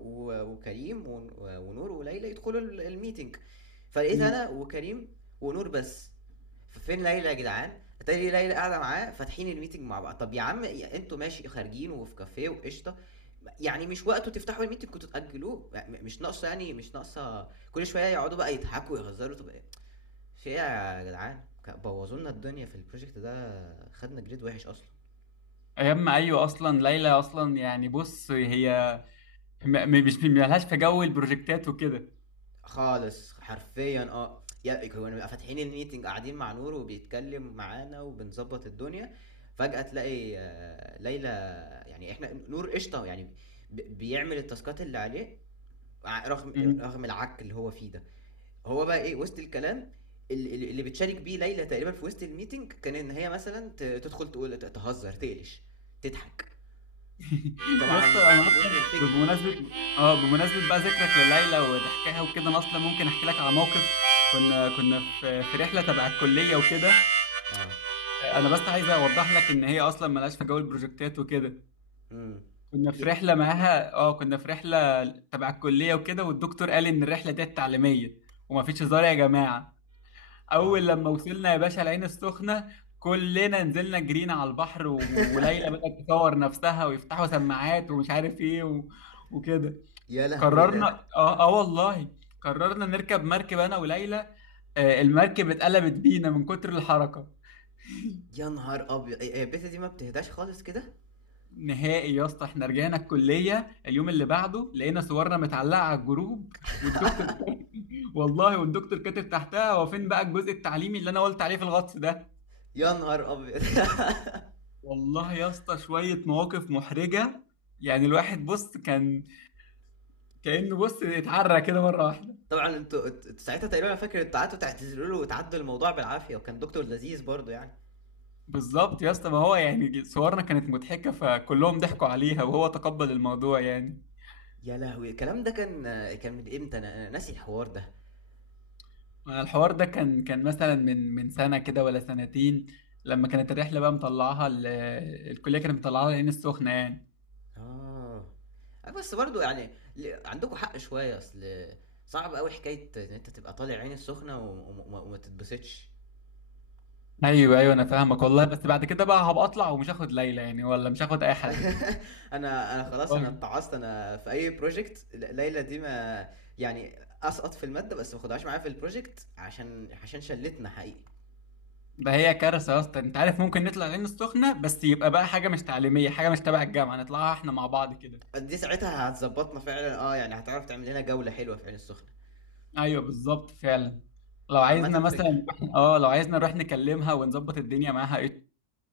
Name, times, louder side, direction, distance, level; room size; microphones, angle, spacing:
voice 1, 0.0-5.1 5.4-6.1 6.7-7.8 8.1-19.6 20.4-24.8 32.6-34.3 34.6-45.3 46.0-47.9 48.6-49.8 50.3-55.6 56.0-56.3 57.8-59.2 67.5-67.7 72.1-72.4 73.0-73.1 80.6-80.8 85.0-85.7 87.3-87.5 90.1-90.9 98.3-100.9 106.6-107.3 112.7-114.4 115.3-115.6 122.5-127.7 134.6-137.9 147.6-148.3 148.8-151.7 152.1-155.9 161.4-169.1 169.4-170.9 178.3-182.0 184.6-185.0, right 2 dB, 30° right, 1.5 m, -33 dB
voice 2, 25.8-29.0 29.6-32.0 46.6-46.8 57.2-67.0 68.2-71.5 72.7-78.1 78.5-79.6 80.2-82.7 83.0-89.7 90.4-92.1 92.4-94.3 94.8-97.3 97.8-98.2 101.5-106.5 106.8-107.3 107.7-112.2 114.8-117.3 117.8-119.4 120.4-122.4 128.5-134.0 134.3-134.4 139.3-142.6 143.0-147.0 157.2-161.6 163.1-163.3 172.0-178.2 182.7-184.0 184.5-188.3, left 9 dB, 80° left, 1.4 m, -26 dB
Harmonica, 57.6-69.6, right 6 dB, 55° right, 0.6 m, -26 dB
22.0 x 13.0 x 2.3 m
omnidirectional pair, 1.7 m